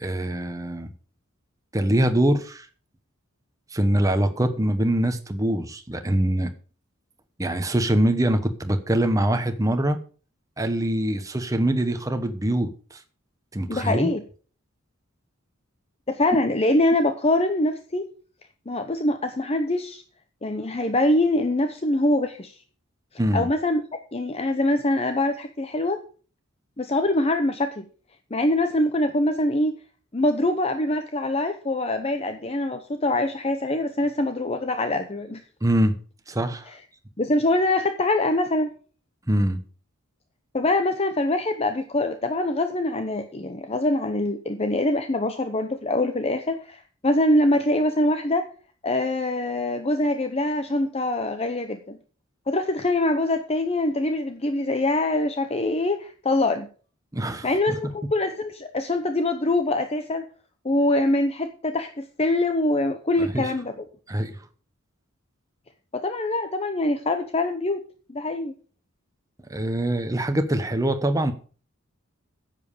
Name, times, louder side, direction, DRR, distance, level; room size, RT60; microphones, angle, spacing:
voice 1, 0.0-0.9 1.7-2.6 3.7-6.5 7.4-10.0 10.6-13.0 13.5-14.1 23.2-23.5 35.6-36.0 36.3-36.7 39.3-39.6 57.1-57.7 63.3-63.5 64.1-64.3 69.5-71.3, right 1 dB, 15° right, 7 dB, 1.1 m, -23 dB
voice 2, 13.7-14.2 16.1-18.1 18.7-20.0 20.4-22.5 23.3-26.0 26.8-27.8 28.3-29.8 30.1-35.4 36.7-36.8 37.2-38.7 40.5-48.5 48.8-52.0 52.5-56.7 57.4-60.2 60.6-63.8 65.9-67.8 68.1-68.5, left 1 dB, 30° left, 7 dB, 0.8 m, -24 dB
10.5 x 7.5 x 6.7 m, 0.41 s
head